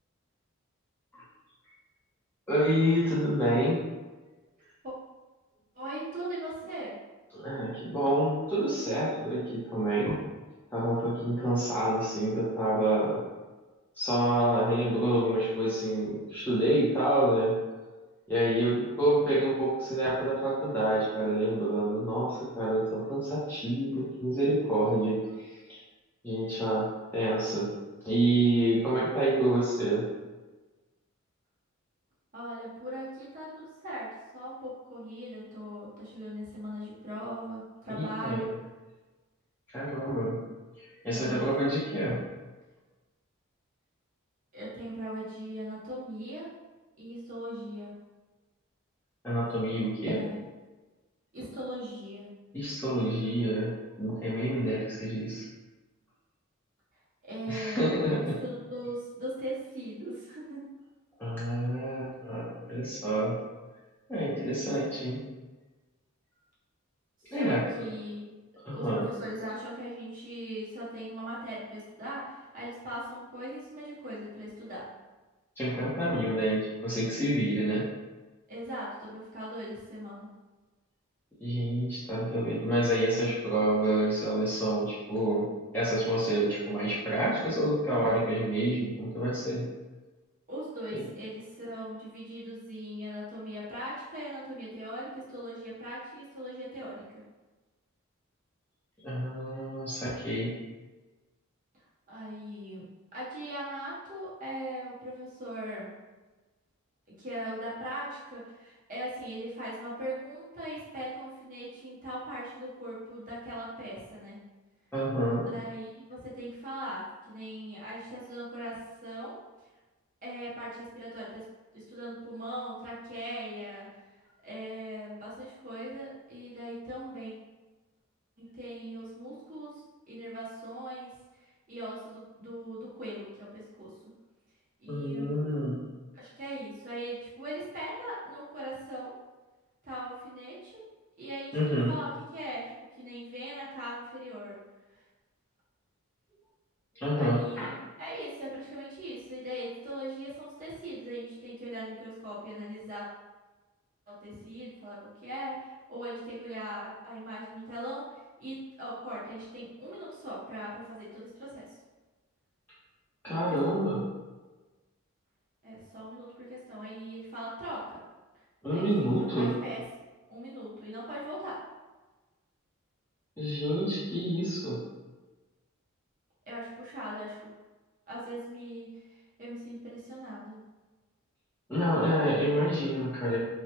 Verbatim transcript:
Oi, tudo bem? O- Oi, tudo e você? Ah, que bom. Tudo certo por aqui também. Tava um pouquinho cansado, assim, que eu tava só relembrando algumas coisas, assim, que estudei e tal, né? E aí, pô, peguei um pouco, assim, na época da faculdade, cara, lembrando. Nossa, cara, tão cansativo, que misericórdia. Gente, ó, tenso. E como é que tá aí por você? Olha, por aqui tá tudo certo, só um pouco corrida, tô, tô chegando minhas semanas de prova, Eita, trabalho. caramba. E você vai ter prova É, de quê? eu tenho prova de anatomia e histologia. Anatomia e o quê? É, histologia. Histologia? Não tenho a mínima ideia do que seja isso. É, é o estudo dos, dos tecidos. Ah, olha só. É interessante, hein? Só É, que os aham. professores acham que a gente só tem uma matéria pra estudar, aí eles passam coisa em cima de coisa pra estudar. cinquenta mil, né? Tipo, você que se vire, né? Exato, tô pra ficar doida essa semana. Gente, tá doido. Mas aí essas provas, elas são, tipo, essas vão ser, tipo, mais práticas ou teóricas mesmo? Como que vai ser? Os dois, eles são divididos em anatomia prática e anatomia teórica, histologia prática e histologia teórica. Ah, saquei. Aí, a de anato é o professor que é o da prática, é assim, ele faz uma pergunta e espeta um alfinete em tal parte do corpo daquela peça, né? Aham. Daí você tem que falar, que nem a gente tá estudando coração, é, parte respiratória, tá es- estudando pulmão, traqueia, é, bastante coisa. E daí também tem os músculos, inervações e ossos do, do, do coelho, que é o pescoço. E Hum, acho que é isso. Aí, tipo, ele espeta no coração, tá o alfinete, e aí a gente tem que uhum. falar o que que é, tipo, que nem vena cava inferior. Aham. Aí é isso, é praticamente isso. E daí a histologia são os tecidos. A gente tem que olhar no microscópio e analisar o tecido, falar qual que é, ou a gente tem que olhar a imagem no telão e, ó, corta, a gente tem um minuto só pra, pra fazer todo esse processo. Por questão. Caramba, É só um minuto por questão. Aí ele fala troca. um Daí a gente tem que trocar minuto? de peça. Um minuto. E não pode voltar. Gente, que isso? Eu acho puxado, eu acho. Às vezes me, eu me sinto pressionada. Não, é, eu imagino, cara.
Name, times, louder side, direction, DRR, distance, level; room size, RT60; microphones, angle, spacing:
voice 1, 2.5-3.8 7.3-10.2 10.7-13.2 14.0-17.6 18.3-25.8 26.2-27.7 28.0-30.1 37.9-38.4 39.7-40.4 41.0-42.2 49.2-50.2 52.5-55.5 57.5-58.4 61.2-63.4 64.1-65.2 67.3-67.6 68.6-69.0 75.6-77.9 81.4-85.5 85.7-89.7 90.9-91.0 99.0-100.6 114.9-115.5 134.9-135.8 141.5-141.9 147.0-147.7 163.2-164.0 168.6-169.5 173.4-174.8 181.7-183.4, right 1 dB, 10° left, -9 dB, 0.8 m, -28 dB
voice 2, 4.6-4.9 5.7-7.0 32.3-38.5 41.0-41.7 44.5-46.5 47.0-48.0 50.2-50.4 51.3-52.4 57.2-57.8 58.1-60.7 67.3-68.4 68.7-74.9 78.5-80.3 90.5-97.0 102.1-106.0 107.1-114.5 115.4-119.4 120.2-121.5 121.7-124.0 124.4-127.3 128.4-129.8 130.1-134.1 134.8-135.3 136.1-139.2 139.8-140.8 141.2-144.6 147.2-153.1 154.1-161.7 163.2-163.6 165.6-168.0 168.7-169.8 170.3-171.7 176.5-177.5 178.1-180.6, right 1 dB, 40° right, -8 dB, 0.8 m, -40 dB
3.2 x 2.2 x 2.8 m, 1.2 s
head